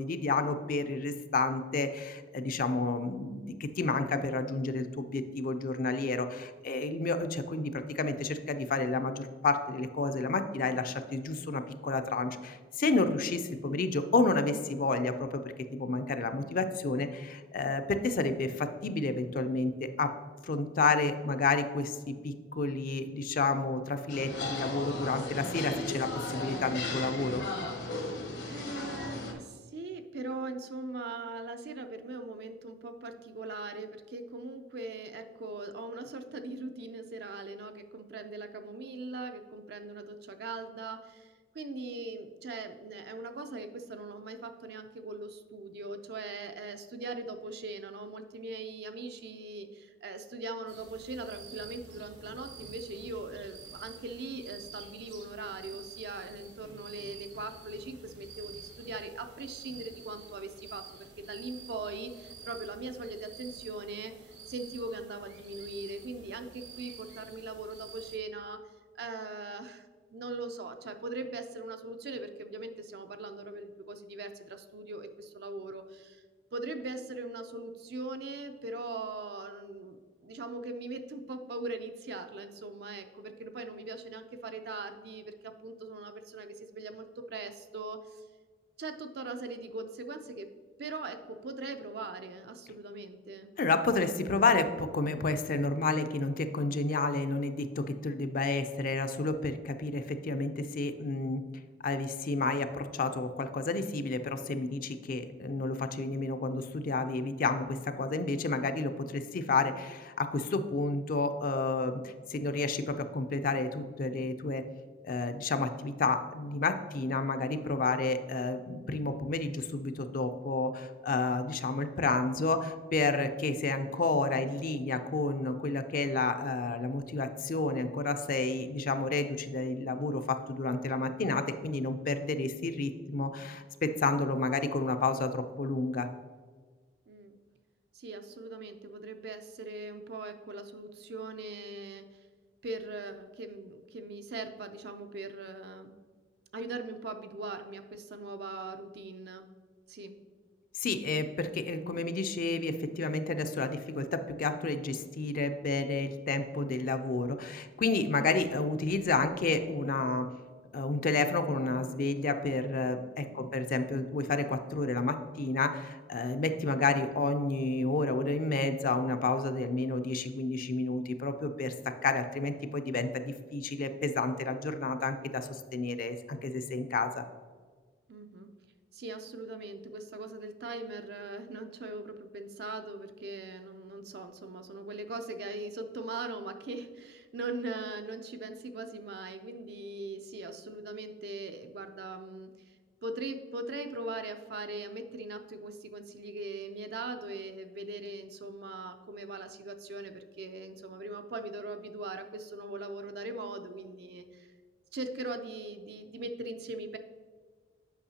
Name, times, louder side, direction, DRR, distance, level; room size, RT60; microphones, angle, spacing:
voice 1, 0.0-15.4 15.7-20.1 20.4-27.4 93.6-101.4 101.8-114.6 115.0-136.1 150.8-160.3 160.7-171.7 172.0-177.2, left 3 dB, 50° left, 9 dB, 0.4 m, -30 dB
sound 1, 24.1-29.3, left 2 dB, 80° left, 1.1 m, -36 dB
voice 2, 28.4-68.6 68.9-69.8 70.1-76.2 76.5-88.2 88.8-90.5 90.8-93.5 137.1-137.4 137.9-142.1 142.6-145.9 146.5-149.5 149.9-150.2 163.2-163.5 178.1-178.5 178.9-192.5 193.0-204.5 204.9-207.0, right 3 dB, 65° right, 8 dB, 0.5 m, -41 dB
sound 2, 50.7-68.2, right 5 dB, 80° right, 1.0 m, -50 dB
8.2 x 5.5 x 2.8 m, 1.5 s
head